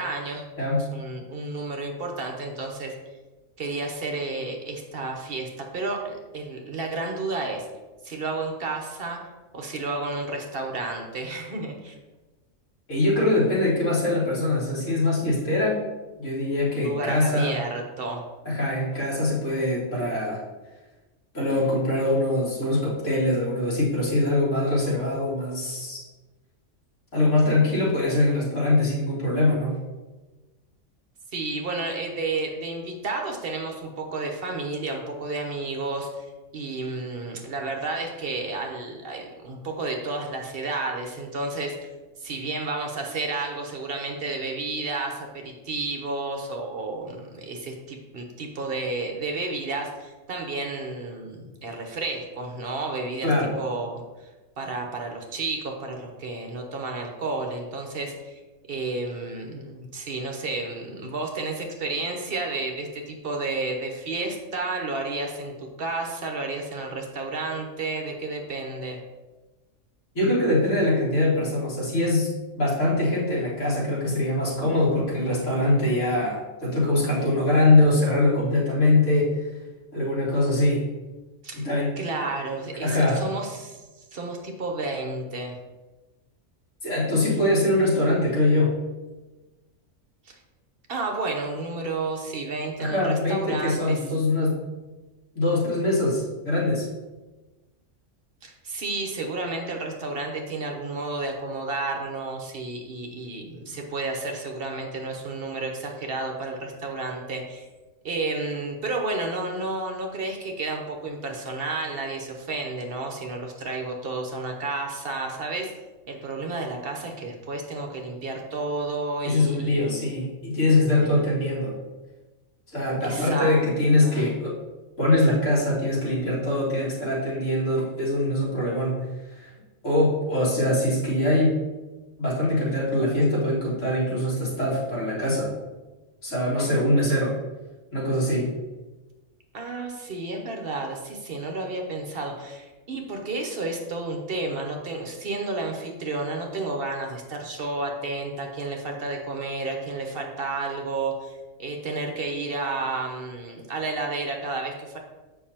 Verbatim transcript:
años, es Ya. un, un número importante, entonces quería hacer eh, esta fiesta, pero el- la gran duda es si lo hago en casa o si lo hago en un restaurante. Y yo creo que depende de qué va a ser la persona. O sea, si es más fiestera, yo diría que Un en lugar casa, abierto. ajá, en casa se puede para, para luego comprar unos, unos cócteles o algo así, pero si es algo más reservado, más, algo más tranquilo, podría ser en el restaurante sin ningún problema, ¿no? Sí, bueno, eh, de, de invitados tenemos un poco de familia, un poco de amigos y mm, la verdad es que al- hay un poco de todas las edades, entonces si bien vamos a hacer algo seguramente de bebidas, aperitivos o, o, mm, ese ti- tipo de, de bebidas, también eh, refrescos, ¿no? Bebidas Claro. tipo para, para los chicos, para los que no toman alcohol, entonces... Em, sí, no sé, mm, ¿vos tenés experiencia de, de este tipo de, de fiesta? ¿Lo harías en tu casa? ¿Lo harías en el restaurante? ¿De qué depende? Yo creo que depende de la cantidad de personas. Así es bastante gente en la casa, creo que sería más cómodo porque en el restaurante ya te toca buscarte uno grande o cerrarlo completamente, alguna cosa así. Y también, Claro, y so- ajá. somos, somos tipo veinte. O sea, tú sí puedes ser un restaurante, creo yo. Ah, bueno, un número, sí, veinte en un Ajá, veinte que restaurante. son pues unas dos, tres mesas grandes. Sí, seguramente el restaurante tiene algún modo de acomodarnos y, y- y se puede hacer, seguramente no es un número exagerado para el restaurante. Em, pero bueno, no, no, ¿no crees que queda un poco impersonal? Nadie se ofende, ¿no? Si no los traigo todos a una casa, ¿sabes? El problema de la casa es que después tengo que limpiar todo Ese es un lío, y... sí. Y tienes que estar tú atendiendo. O sea, aparte de que tienes Exacto. que, pones la casa, tienes que limpiar todo, tienes que estar atendiendo, es un, es un problemón. O, o sea, si es que ya hay bastante cantidad para la fiesta, pueden contar incluso hasta staff para la casa. O sea, no sé, un mesero, una cosa así. Ah, sí, es verdad, sí, sí, no lo había pensado. Y porque eso es todo un tema, no tengo, siendo la anfitriona, no tengo ganas de estar yo atenta a quién le falta de comer, a quién le falta algo, eh, tener que ir a, mm, a la heladera cada vez que falta.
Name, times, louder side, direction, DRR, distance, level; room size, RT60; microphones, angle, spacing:
voice 1, 0.0-0.4 0.9-2.9 3.6-7.7 8.0-9.2 9.5-12.0 16.8-18.2 31.3-36.3 36.5-41.8 42.2-53.3 53.6-54.0 54.6-58.4 58.7-69.0 81.4-81.7 82.0-83.8 84.1-85.5 90.3-90.4 90.9-94.0 98.4-107.7 108.0-115.7 116.1-120.1 121.0-121.1 123.0-123.5 124.0-124.2 139.5-155.0, right 3 dB, 50° right, 2 dB, 1.0 m, -31 dB
voice 2, 12.9-15.8 16.2-17.5 18.4-20.4 21.3-26.0 27.1-29.8 53.2-53.6 70.1-72.3 72.6-79.5 79.9-80.9 81.5-81.9 82.8-83.2 86.8-88.8 92.8-94.6 95.3-96.9 119.2-121.8 122.7-124.6 125.0-129.5 129.8-131.6 132.2-135.5 136.2-137.4 137.9-138.5, left 2 dB, 70° left, -7 dB, 2.4 m, -23 dB
6.9 x 5.6 x 2.8 m, 1.2 s
omnidirectional pair, 1.3 m